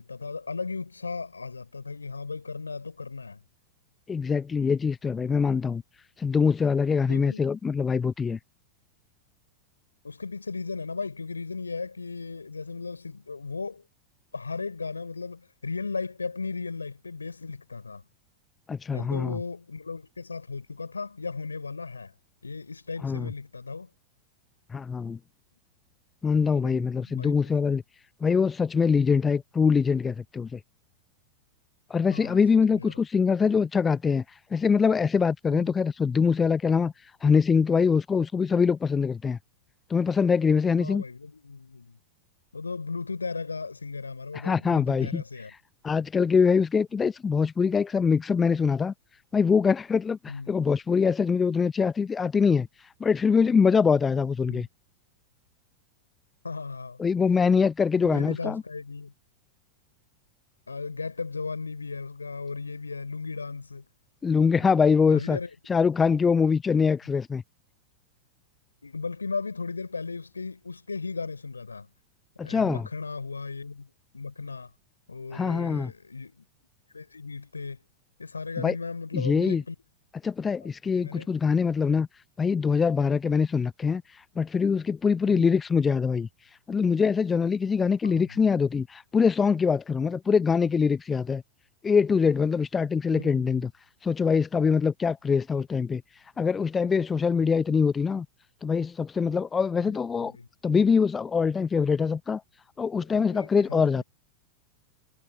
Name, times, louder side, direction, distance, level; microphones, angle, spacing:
voice 1, 0.0-3.4 7.1-7.4 10.0-13.8 14.3-18.1 18.9-22.1 22.4-23.9 26.6-27.3 32.1-32.4 32.7-33.0 35.5-35.7 40.8-42.0 42.5-45.5 50.3-50.5 54.5-54.7 56.4-57.0 57.9-59.1 60.7-63.9 64.5-64.8 65.1-65.5 68.8-71.9 72.4-74.7 75.1-76.4 76.9-77.8 78.2-79.8 80.6-80.7 80.9-81.3 85.3-85.5 88.0-88.6 93.1-93.6 99.7-100.5 103.1-104.0, left 4 dB, 75° left, 3.5 m, -36 dB
voice 2, 4.1-5.8 6.2-8.4 18.7-19.4 23.0-23.3 24.7-25.2 26.2-27.8 28.2-30.6 31.9-34.2 34.5-36.9 37.2-39.4 39.9-41.0 44.4-45.2 45.8-48.9 49.3-52.7 53.0-54.7 57.0-58.6 64.2-65.4 65.7-67.4 72.4-72.9 75.3-75.9 78.6-78.7 79.1-79.6 80.2-82.1 82.4-84.0 84.4-86.3 86.7-91.4 91.8-93.7 94.0-96.0 96.4-98.3 98.6-100.3 100.6-102.4 102.8-104.0, left 5 dB, 15° left, 0.7 m, -23 dB
figure-of-eight pair, 90°, 0 cm